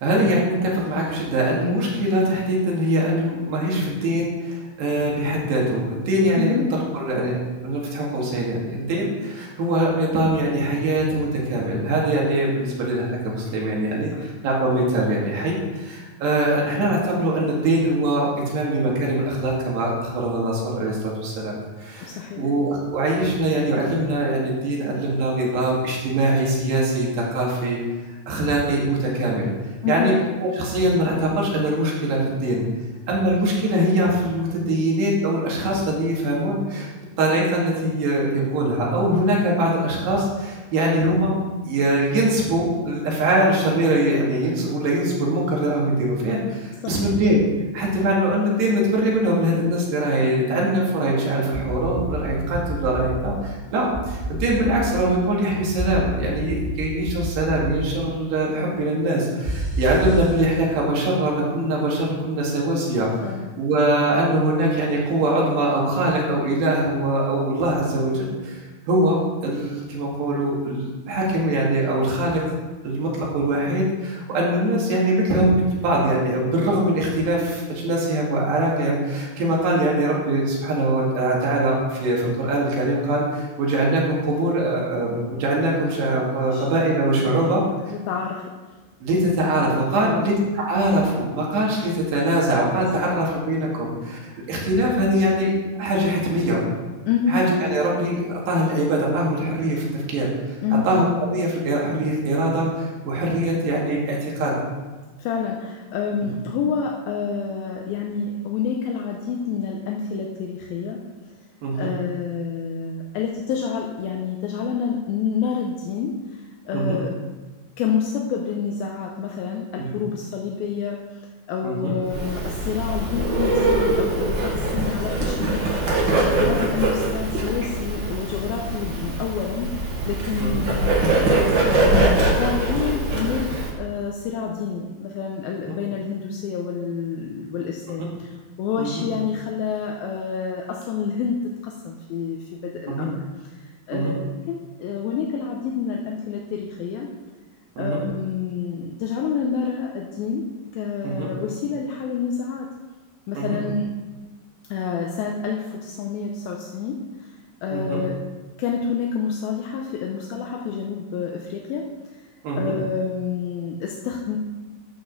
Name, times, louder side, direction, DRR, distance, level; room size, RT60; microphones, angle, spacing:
voice 1, 0.0-27.8 28.3-29.5 29.9-32.7 33.1-36.9 37.2-41.3 41.6-47.4 47.7-63.3 63.6-72.4 72.8-87.6 89.0-95.5 95.8-96.6 97.3-100.6 100.9-104.5 111.6-111.9 116.7-117.0 119.8-119.9 121.6-122.0 126.3-126.6 130.4-130.6 138.8-139.1 142.9-143.1 143.9-144.2 147.8-148.0 151.0-151.3 153.3-153.6 157.7-158.0 162.4-162.8, right 1 dB, 80° right, -3 dB, 4.3 m, -22 dB
voice 2, 6.4-6.7 14.1-14.3 22.0-22.5 29.8-30.1 46.8-47.2 63.2-63.5 86.5-86.7 87.3-88.5 90.0-90.3 97.1-97.4 100.6-100.9 105.2-111.0 111.7-117.2 117.8-121.2 121.5-131.0 131.6-133.5 133.7-138.3 138.6-144.1 144.5-147.1 147.8-150.4 150.7-152.7 153.3-153.9 154.7-158.1 158.6-162.2 162.6-164.4, left 6 dB, 75° left, 1 dB, 2.4 m, -28 dB
sound 1, 51.5-52.2 52.5-53.2 53.9-54.9 55.8-56.7 57.0-57.7 59.4-60.2, right 1 dB, 10° left, 2.0 m, -28 dB
Bird, 122.1-133.7, right 2 dB, 55° right, 1.3 m, -22 dB
12.0 x 5.1 x 6.6 m, 1.3 s
omnidirectional pair, 4.8 m